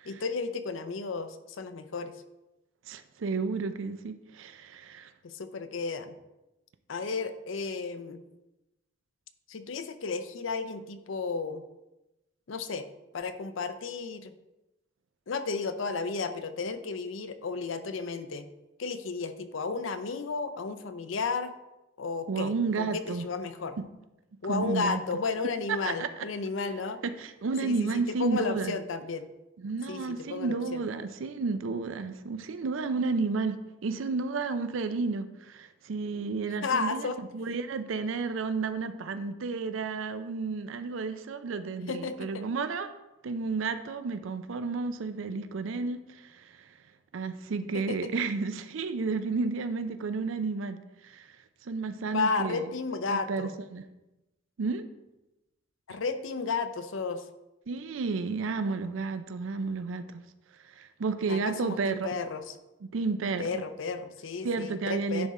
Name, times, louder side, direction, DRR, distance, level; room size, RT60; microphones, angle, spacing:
voice 1, 0.1-2.1 5.2-6.2 6.9-8.2 9.5-11.6 12.5-12.9 13.1-14.3 15.3-18.4 18.8-21.5 22.0-22.5 22.8-23.8 24.4-27.0 27.6-29.3 29.9-30.8 36.6-37.2 41.9-42.4 47.7-48.1 52.1-53.6 55.9-57.2 61.3-62.6 63.4-65.3, left 4 dB, 80° left, 10 dB, 0.6 m, -33 dB
voice 2, 2.9-5.1 22.3-23.3 24.5-25.0 25.8-26.3 27.0-28.7 29.6-42.9 43.2-46.7 47.1-50.8 51.0-51.3 51.6-52.6 53.1-53.8 54.6-54.9 57.7-60.2 60.6-62.2 62.8-63.6 64.4-65.3, right 4 dB, 85° right, 11 dB, 0.5 m, -32 dB
10.5 x 3.6 x 4.2 m, 0.99 s
head